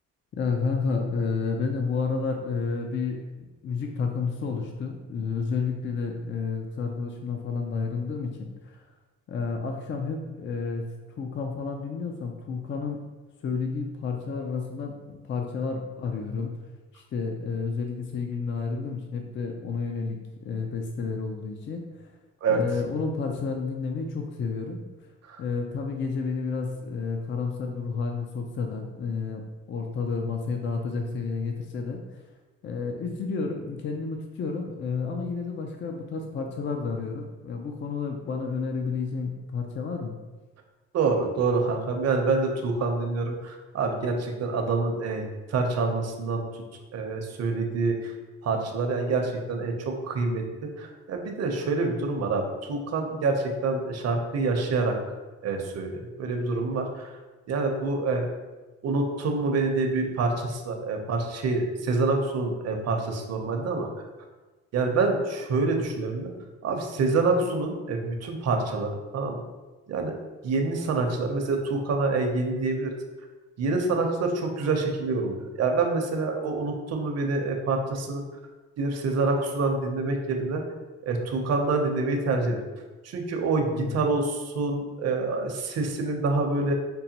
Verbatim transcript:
Ya kanka, e, ben de bu aralar e, bir müzik takıntısı oluştu. E, özellikle de e, kız arkadaşımdan falan da ayrıldığım için e, akşam hep e, Tuğkan falan dinliyorsam Tuğkan'ın söylediği parçalar arasında parçalar arıyorum. İşte e, özellikle sevgilimden ayrıldığım için hep de ona yönelik e, besteler olduğu için e, Evet. onun parçalarını dinlemeyi çok seviyorum. E, tabii gece beni biraz e, karamsar bir ruh haline soksa da e, ortalığı masayı dağıtacak seviyeye getirse de e, üzülüyorum, kendimi tutuyorum. E, ama yine de başka bu tarz parçalar da arıyorum. Ya bu konuda bana önerebileceğin parça var mı? Doğru, doğru kankam. Yani ben de Tuğkan dinliyorum. Abi gerçekten adamın e, gitar çalmasından tut, e, söylediği parçalar yani gerçekten e, çok kıymetli. Ya bir de şöyle bir durum var abi. Tuğkan gerçekten şarkıyı yaşayarak e, söylüyor. Böyle bir durum var. Yani bu e, Unuttun mu beni diye bir parçası var. E, parça, şey, Sezen Aksu'nun e, parçası normalde ama yani ben şöyle düşünüyorum. Ben. Abi Sezen Aksu'nun e, bütün parçaları tamam mı? Yani yeni sanatçılar mesela Tuğkan'a e, yeni diyebiliriz. Yeni sanatçılar çok güzel şekilde yorumluyor. Yani ben mesela o Unuttun mu beni e, parçasını gidip Sezen Aksu'dan dinlemek yerine e, Tuğkan'dan dinlemeyi tercih ederim. Çünkü o gitar olsun, e, sesinin daha böyle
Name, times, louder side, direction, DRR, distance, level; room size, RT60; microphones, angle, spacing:
voice 1, 0.3-8.9 9.3-10.8 11.2-13.0 13.4-16.6 16.9-20.2 20.4-22.1 22.5-24.9 25.4-29.4 29.7-32.2 32.6-40.2 83.7-84.0, left 4 dB, 40° left, 3 dB, 0.4 m, -31 dB
voice 2, 40.9-46.6 46.9-48.1 48.4-50.5 50.8-55.0 55.4-57.2 57.5-58.3 58.8-63.9 64.7-66.3 66.6-69.4 69.9-70.2 70.4-73.0 73.6-78.2 78.8-80.6 81.0-82.6 83.0-86.7, right 3 dB, 55° right, 3 dB, 0.7 m, -26 dB
5.3 x 2.2 x 2.8 m, 1.2 s
cardioid pair, 90°, 30 cm